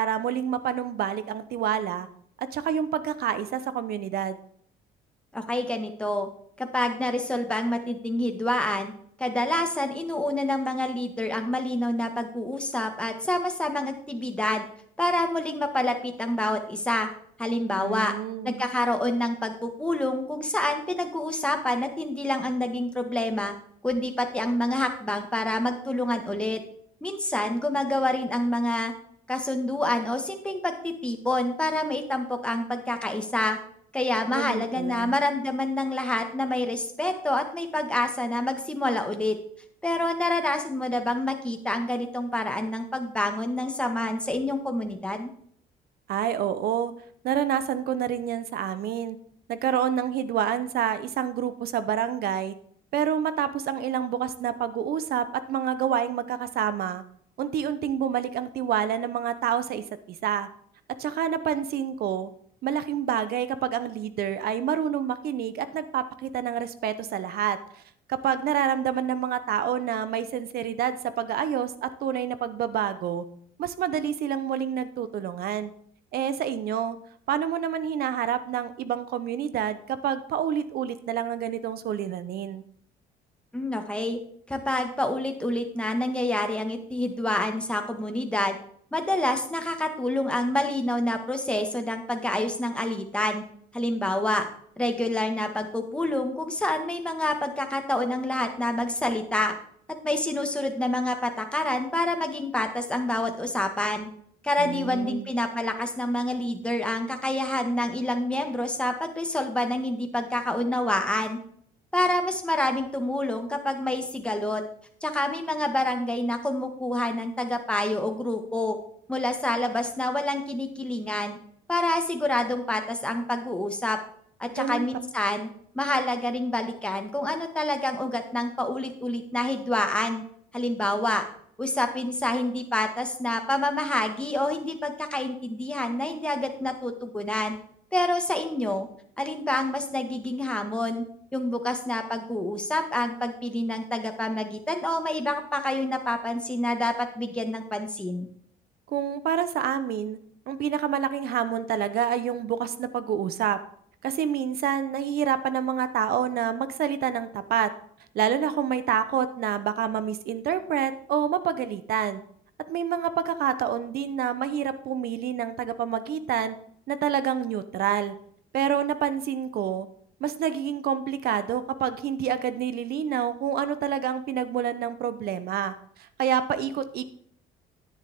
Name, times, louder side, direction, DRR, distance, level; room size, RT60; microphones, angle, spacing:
voice 1, 0.0-2.1 2.4-4.4 17.8-18.6 34.3-35.2 46.1-46.9 47.2-49.2 49.5-52.5 52.9-57.0 57.4-60.5 61.0-62.3 62.6-67.8 68.1-73.2 73.6-75.7 76.1-77.0 77.3-82.6 104.6-105.3 124.5-124.9 148.9-150.2 150.5-153.6 154.0-157.7 158.1-162.2 162.7-166.6 166.9-168.1 168.5-169.9 170.2-177.0, right 9 dB, 65° right, 14 dB, 1.0 m, -28 dB
voice 2, 5.3-6.3 6.6-8.9 9.2-14.7 15.0-17.1 17.4-18.1 18.4-23.5 23.8-26.6 27.0-28.9 29.3-33.6 33.9-39.4 39.8-45.3 83.5-84.2 84.5-88.6 88.9-93.4 93.7-94.5 94.8-99.5 100.0-104.1 104.4-111.4 111.9-114.6 115.0-118.8 119.1-121.4 121.7-124.0 124.4-125.5 125.8-130.2 130.5-131.3 131.6-137.6 137.9-138.9 139.2-141.0 141.3-148.3, left 1 dB, 5° left, 4 dB, 1.8 m, -27 dB
10.0 x 10.0 x 3.6 m, 0.63 s
cardioid pair, 110°, 17 cm